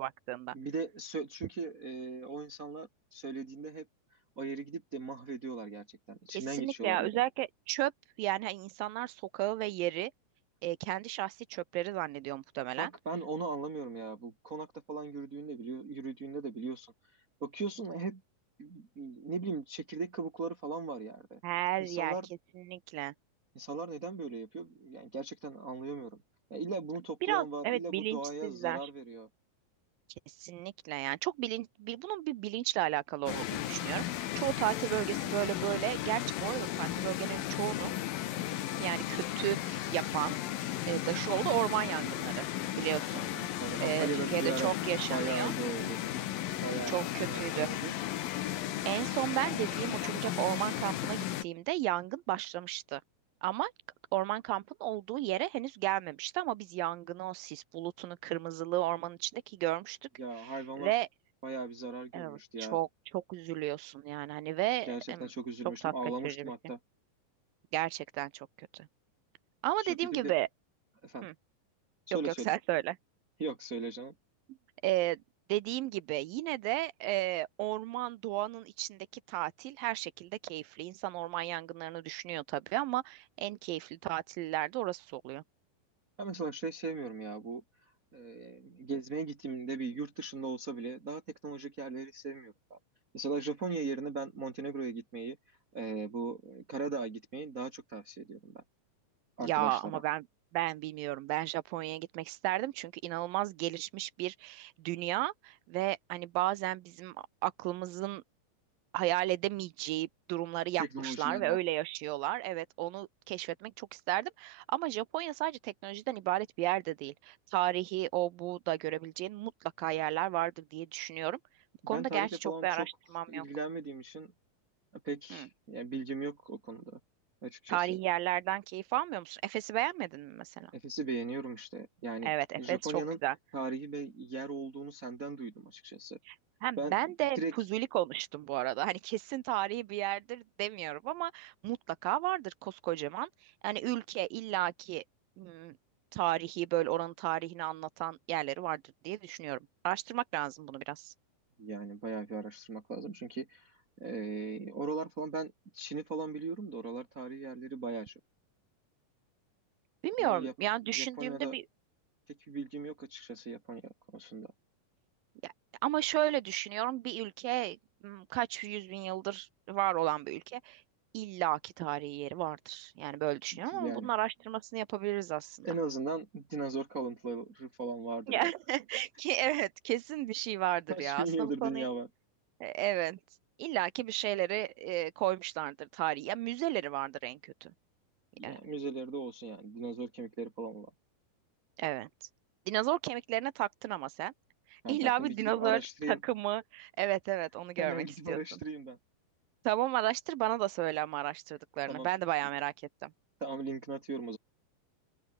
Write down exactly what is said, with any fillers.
baktığında. Bir de çünkü e, o insanlar söylediğinde hep o yeri gidip de mahvediyorlar gerçekten. İçinden Kesinlikle ya. Özellikle çöp, yani insanlar sokağı ve yeri e, kendi şahsi çöpleri zannediyor muhtemelen. Bak ben onu anlamıyorum ya. Bu konakta falan yürüdüğünde biliyor, yürüdüğünde de biliyorsun. Bakıyorsun hep ne bileyim çekirdek kabukları falan var yerde. Her insanlar, yer kesinlikle. İnsanlar neden böyle yapıyor? Yani gerçekten anlayamıyorum. Yani illa bunu toplayan Biraz, var, evet, illa bu doğaya zarar veriyor. Kesinlikle yani çok bilinç, bunun bir bilinçle alakalı olduğunu düşünüyorum. Çoğu tatil bölgesi böyle böyle. Gerçi bu arada tatil bölgelerin çoğunu yani kötü yapan e, da şu oldu, orman yangınları biliyorsun. E, Türkiye'de çok yaşanıyor. Çok kötüydü. En son ben dediğim uçuracak orman kampına gittiğimde yangın başlamıştı. Ama orman kampının olduğu yere henüz gelmemişti ama biz yangını, o sis bulutunu, kırmızılığı ormanın içindeki görmüştük. Ya hayvanlar ve bayağı bir zarar görmüştü evet, ya. Çok çok üzülüyorsun yani hani ve gerçekten çok üzülmüştüm, çok ağlamıştım hatta. Gerçekten çok kötü. Ama Çünkü dediğim gibi de... Efendim. Hı. Söyle, yok yok söyle. Sen söyle. Yok söyleyeceğim. Ee, dediğim gibi yine de e, orman, doğanın içindeki tatil her şekilde keyifli. İnsan orman yangınlarını düşünüyor tabii ama en keyifli tatillerde orası oluyor. Ben mesela şey sevmiyorum ya, bu e, gezmeye gittiğimde bir yurt dışında olsa bile daha teknolojik yerleri sevmiyorum ben. Mesela Japonya yerine ben Montenegro'ya gitmeyi, e, bu Karadağ'a gitmeyi daha çok tavsiye ediyorum ben. Ya ama ben Ben bilmiyorum. Ben Japonya'ya gitmek isterdim çünkü inanılmaz gelişmiş bir dünya ve hani bazen bizim aklımızın hayal edemeyeceği durumları yapmışlar ve öyle yaşıyorlar. Evet, onu keşfetmek çok isterdim. Ama Japonya sadece teknolojiden ibaret bir yer de değil. Tarihi, o bu da görebileceğin mutlaka yerler vardır diye düşünüyorum. Bu konuda gerçi çok bir araştırmam yok. Ben ilgilenmediğim için pek yani bilgim yok o konuda. Açıkçası. Tarihi yerlerden keyif almıyor musun? Efes'i beğenmedin mi mesela? Efes'i beğeniyorum işte. Yani evet, Efes çok güzel. Tarihi bir yer olduğunu senden duydum açıkçası. Hem ben, ben de direkt... Fuzuli konuştum bu arada. Hani kesin tarihi bir yerdir demiyorum ama mutlaka vardır koskocaman. Yani ülke illaki ım, tarihi, böyle oranın tarihini anlatan yerleri vardır diye düşünüyorum. Araştırmak lazım bunu biraz. Yani bayağı bir araştırmak lazım çünkü Ee, oralar falan, ben Çin'i falan biliyorum da oralar tarihi yerleri bayağı çok. Bilmiyorum. Yani, yani düşündüğümde bir pek bir bilgim yok açıkçası Japonya konusunda. Ya, ama şöyle düşünüyorum, bir ülke kaç yüz bin yıldır var olan bir ülke illaki tarihi yeri vardır. Yani böyle düşünüyorum ama yani, bunun araştırmasını yapabiliriz aslında. En azından dinozor kalıntıları falan vardır. Yani, ki evet, kesin bir şey vardır kaç ya. Kaç bin yıldır konuyu... dünya var. Evet. İlla ki bir şeyleri e, koymuşlardır tarihi. Ya müzeleri vardır en kötü. Yani. Yani müzeleri de olsun yani. Dinozor kemikleri falan var. Evet. Dinozor kemiklerine taktın ama sen. Ha, İlla bir dinozor takımı. Evet evet, onu görmek ben istiyorsun. Araştırayım ben. Tamam, araştır, bana da söyle ama araştırdıklarını. Tamam. Ben de bayağı merak ettim. Tamam, linkini atıyorum o zaman.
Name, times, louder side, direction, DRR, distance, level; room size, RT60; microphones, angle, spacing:
voice 1, 0.0-0.6 6.5-7.9 8.2-10.1 10.6-12.9 21.4-22.2 22.6-23.1 27.2-28.8 30.3-37.9 38.8-40.3 40.9-42.5 42.8-43.2 43.8-45.5 46.9-47.7 48.9-53.0 53.4-53.7 54.1-60.1 60.8-61.1 62.1-62.9 63.1-65.3 65.8-65.9 66.2-66.5 67.7-68.7 69.6-70.5 71.2-71.3 72.3-73.0 74.8-75.2 75.5-85.4 99.4-100.2 100.5-107.2 107.4-108.2 108.9-121.4 121.9-123.4 125.3-125.5 127.7-130.7 132.2-132.9 133.2-133.4 136.3-136.4 136.6-143.3 143.6-145.0 145.4-145.7 146.1-149.6 149.8-151.1 160.0-161.6 165.4-165.5 165.8-167.8 168.0-170.8 171.1-175.7 178.3-181.9 182.6-183.2 183.6-187.7 188.4-188.6 191.8-192.1 192.7-194.3 194.7-195.8 196.1-198.6 199.7-202.7 203.0-203.1, right 17 dB, 80° right, 2.5 m, -33 dB
voice 2, 0.5-3.8 4.4-7.1 12.8-16.9 17.4-18.2 18.6-21.4 21.8-22.3 23.5-26.2 26.5-29.3 43.1-44.7 45.1-46.0 46.6-47.9 60.2-60.9 61.4-62.8 64.8-66.8 70.1-70.3 71.0-71.3 72.1-72.5 73.4-74.1 86.2-87.6 88.1-92.8 93.1-95.4 95.7-98.6 99.4-100.0 110.8-111.6 121.8-122.9 123.3-124.3 125.0-127.0 127.4-128.0 130.7-133.2 133.5-136.2 136.8-137.0 137.3-137.5 151.6-158.1 160.2-160.5 160.9-161.5 162.3-164.5 173.5-174.1 175.6-178.5 180.9-182.1 188.4-190.9 194.8-196.2 197.8-199.0 201.9-202.1 203.4-204.4, right 4 dB, 30° right, 1.7 m, -38 dB
sound 1, 33.3-51.4, left 13 dB, 75° left, 3.1 m, -35 dB
open air
omnidirectional pair, 4.1 m